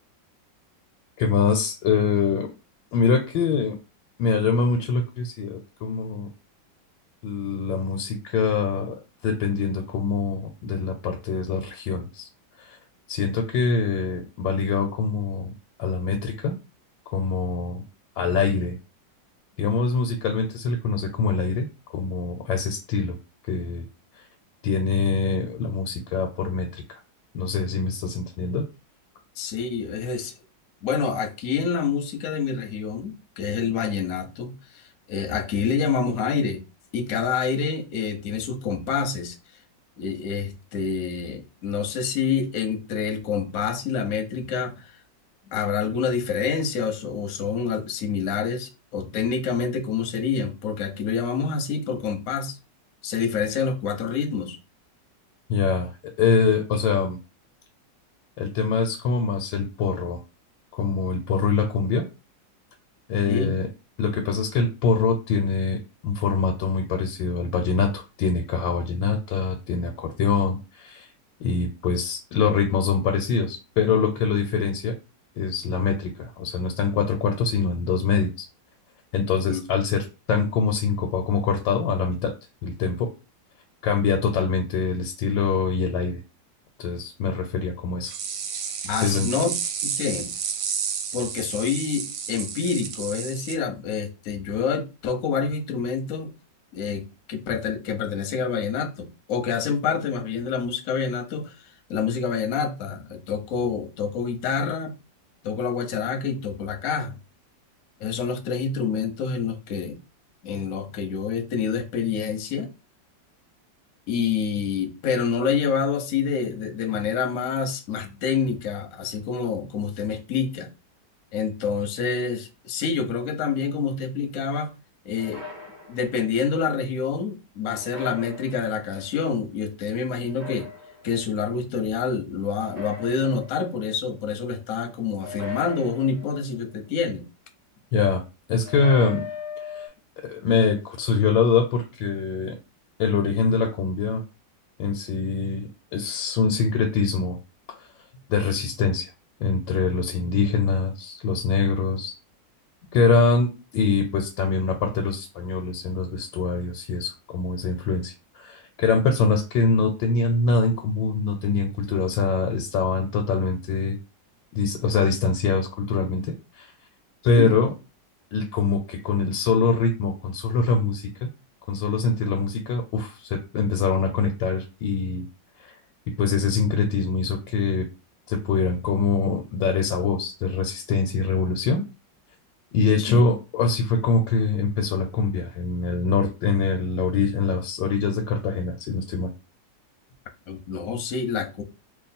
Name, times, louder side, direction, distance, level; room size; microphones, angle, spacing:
voice 1, 1.2-2.5 2.9-3.8 4.2-6.3 7.2-8.9 9.2-12.3 12.6-12.8 13.1-15.5 15.8-16.6 17.1-17.8 18.2-18.8 19.6-21.7 21.9-23.1 23.5-23.9 24.1-24.3 24.6-27.0 27.3-28.6 55.5-55.9 56.2-57.2 58.4-60.2 60.7-62.1 63.1-63.7 64.0-65.8 66.0-71.1 71.4-74.9 75.4-78.4 79.1-82.3 82.6-83.1 83.8-86.2 86.8-88.2 88.9-89.3 137.9-138.2 138.5-139.2 139.6-139.9 140.2-142.6 143.0-144.2 144.8-147.4 147.7-147.9 148.3-149.1 149.4-152.1 152.9-164.0 164.5-166.7 167.2-167.7 168.3-171.3 171.7-175.3 175.6-175.7 176.2-177.9 178.3-181.8 182.7-189.3, left 5 dB, 90° left, 1.3 m, -24 dB
voice 2, 29.4-30.3 30.8-36.6 36.9-39.4 40.0-45.0 45.5-52.6 53.0-54.6 63.2-63.6 79.4-79.6 88.8-89.5 89.8-90.3 91.1-96.3 96.7-104.9 105.4-107.2 108.0-110.0 110.4-112.7 114.1-120.7 121.3-124.7 125.0-125.4 125.9-130.7 131.0-137.3 167.2-167.5 183.0-183.2 190.5-191.6, left 6 dB, 65° left, 0.9 m, -27 dB
Airport Scanner, 88.0-93.5, right 7 dB, 75° right, 1.1 m, -31 dB
sound 1, 125.2-126.4 127.8-128.9 130.2-131.2 132.6-133.8 135.2-136.6 138.6-139.9, left 5 dB, 40° right, 0.8 m, -39 dB
3.0 x 2.3 x 4.1 m
omnidirectional pair, 2.0 m